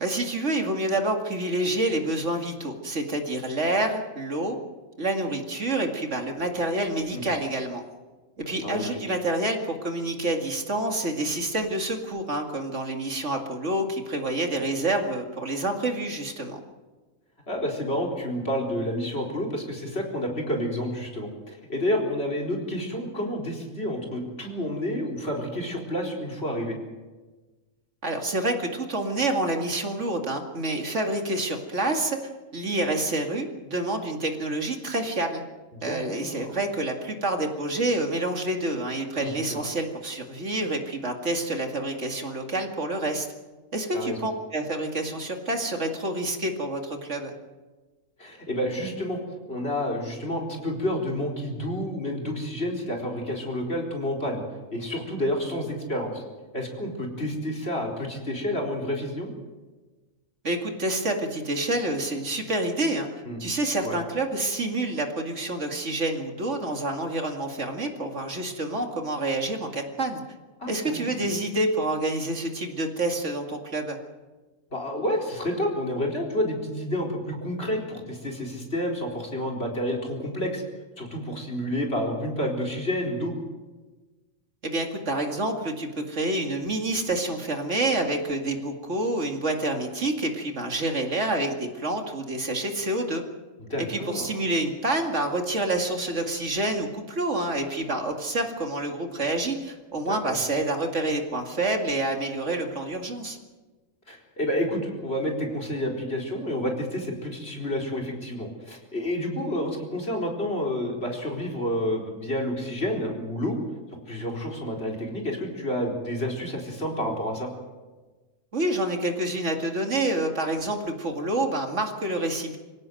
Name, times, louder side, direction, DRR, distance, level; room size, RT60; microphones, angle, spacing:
voice 1, 0.0-4.6 5.0-7.8 8.4-16.6 28.0-35.4 35.8-43.3 43.7-47.3 60.4-63.1 63.4-70.2 70.7-74.0 84.6-93.2 93.8-103.4 118.5-122.6, right 2 dB, 60° right, 4 dB, 2.6 m, -28 dB
voice 2, 8.6-9.2 17.5-26.8 35.7-36.5 39.2-39.7 43.9-44.2 48.2-49.2 49.5-54.4 54.7-56.2 56.5-59.3 63.2-63.4 63.8-63.9 70.6-71.2 74.7-80.6 81.0-83.3 93.7-94.3 100.1-100.4 104.1-113.6 114.1-117.5, equal, 50° left, 1 dB, 4.4 m, -29 dB
25.5 x 16.5 x 7.8 m, 1.3 s
omnidirectional pair, 1.4 m